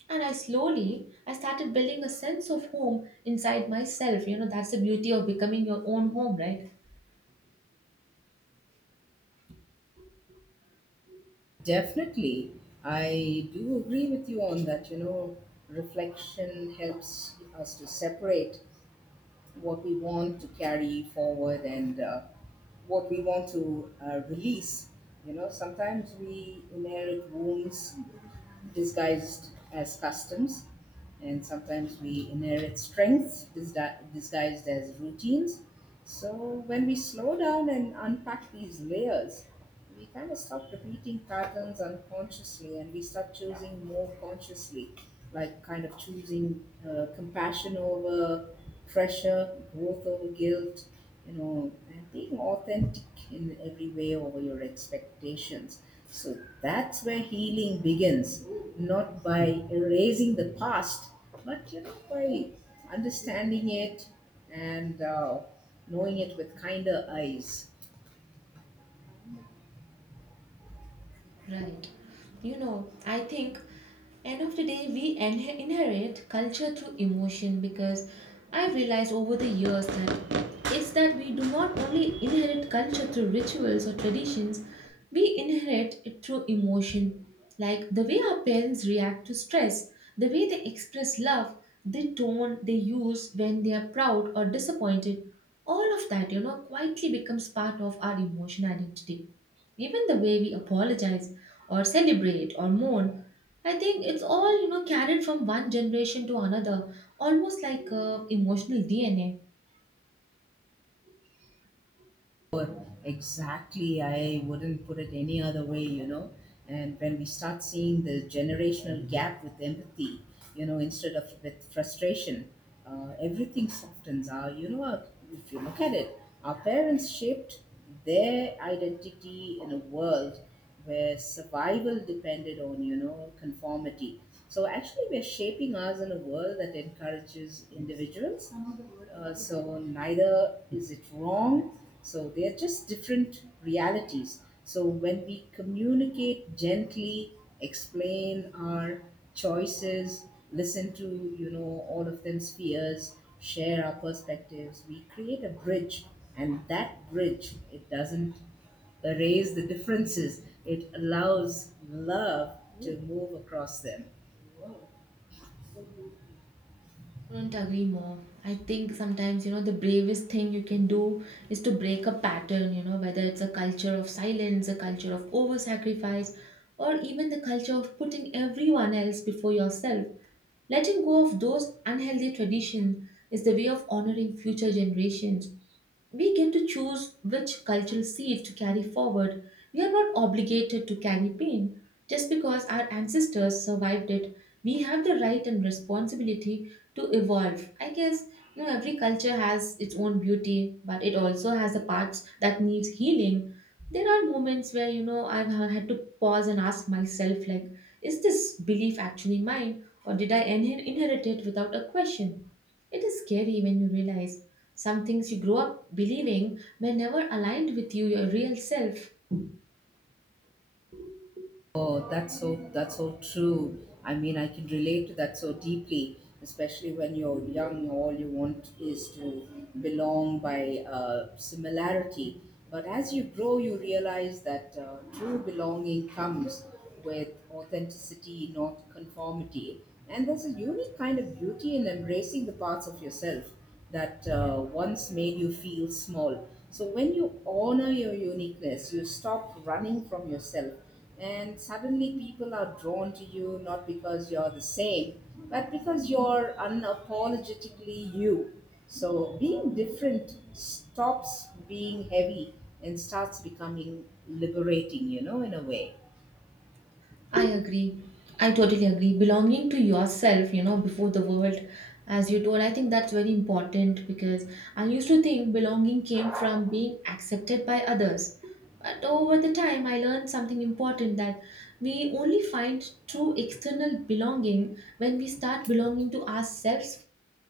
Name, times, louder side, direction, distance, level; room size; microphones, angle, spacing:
voice 1, 0.1-6.7 71.4-73.9 74.2-80.3 80.7-87.2 87.6-89.8 90.2-91.5 91.8-95.3 95.7-99.2 99.8-103.2 103.6-109.3 167.3-180.1 180.7-183.0 183.3-185.6 186.1-189.4 189.7-191.7 192.1-194.3 194.6-203.5 203.9-209.8 210.0-212.4 212.9-214.4 214.8-219.5 220.9-221.4 267.3-268.1 268.4-278.5 278.8-287.0, right 1 dB, 35° right, 1.3 m, -28 dB
voice 2, 11.6-15.4 15.7-18.8 19.5-22.5 22.8-24.9 25.2-30.7 31.0-39.6 39.9-64.2 64.5-67.7 68.5-68.6 69.1-69.5 70.2-70.3 70.6-71.0 71.4-71.5 112.5-122.5 122.8-127.6 127.9-130.5 130.8-147.3 147.6-158.5 159.0-164.1 164.5-164.9 165.3-166.2 167.0-167.6 168.5-168.6 221.7-239.8 240.1-262.5 262.8-266.1 276.1-276.6, equal, 5° right, 0.4 m, -32 dB
Fireworks, 79.3-84.9, right 4 dB, 70° right, 0.6 m, -36 dB
6.4 x 5.2 x 3.4 m
head